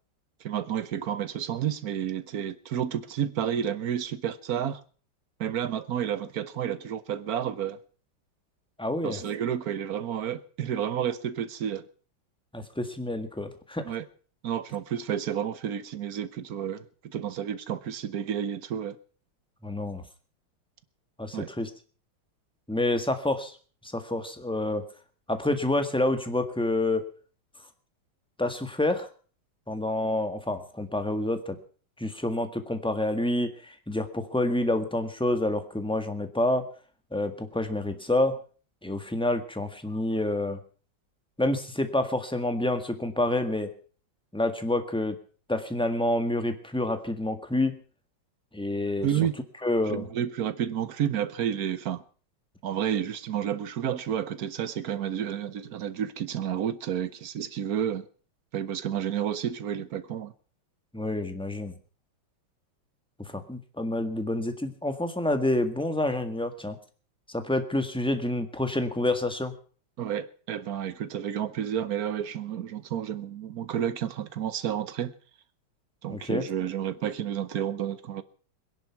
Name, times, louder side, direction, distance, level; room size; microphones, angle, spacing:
voice 1, 0.4-4.8 5.4-7.8 9.0-11.8 13.8-14.0 14.4-19.0 21.3-21.5 49.0-49.3 49.9-52.0 52.6-58.1 58.5-60.3 70.0-75.1 76.0-78.2, right 9 dB, 55° right, 1.2 m, -30 dB
voice 2, 8.8-9.2 12.5-13.9 19.6-20.0 21.2-21.7 22.7-23.5 23.8-24.8 25.3-27.0 28.4-29.1 29.7-31.6 32.0-36.7 37.1-38.4 38.8-40.6 41.4-43.7 44.3-45.2 45.5-47.7 48.5-49.1 49.6-50.0 60.9-61.7 63.2-66.8 67.3-69.5 76.1-76.4, left 1 dB, 5° left, 1.4 m, -28 dB
22.5 x 11.0 x 5.9 m
omnidirectional pair, 2.3 m